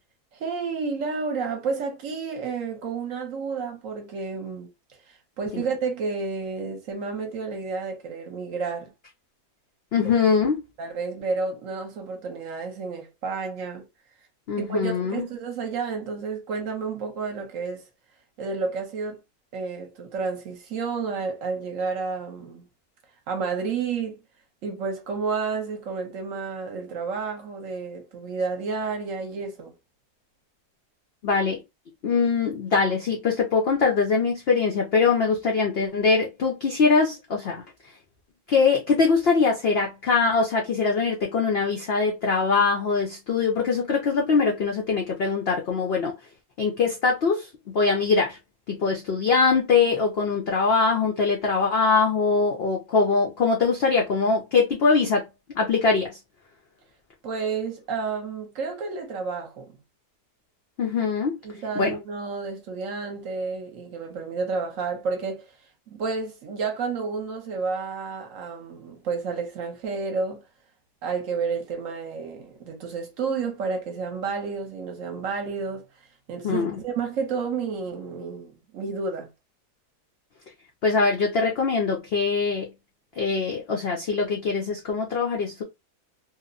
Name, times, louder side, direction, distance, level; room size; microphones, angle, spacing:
voice 1, 0.3-4.7 5.1-8.9 10.0-10.1 10.8-13.9 14.6-17.8 18.4-19.2 19.5-22.6 23.3-24.2 24.6-29.7 57.2-59.7 61.4-65.5 65.9-70.4 71.0-75.9 76.3-79.3, right 4 dB, 65° right, 1.0 m, -30 dB
voice 2, 9.9-10.6 14.5-15.3 31.2-31.6 32.0-37.6 38.5-46.1 46.6-48.4 48.7-55.3 55.6-56.2 60.8-61.4 61.8-62.0 76.4-76.8 80.8-82.7 83.2-85.6, left 4 dB, 75° left, 0.5 m, -22 dB
2.9 x 2.0 x 2.4 m
omnidirectional pair, 1.7 m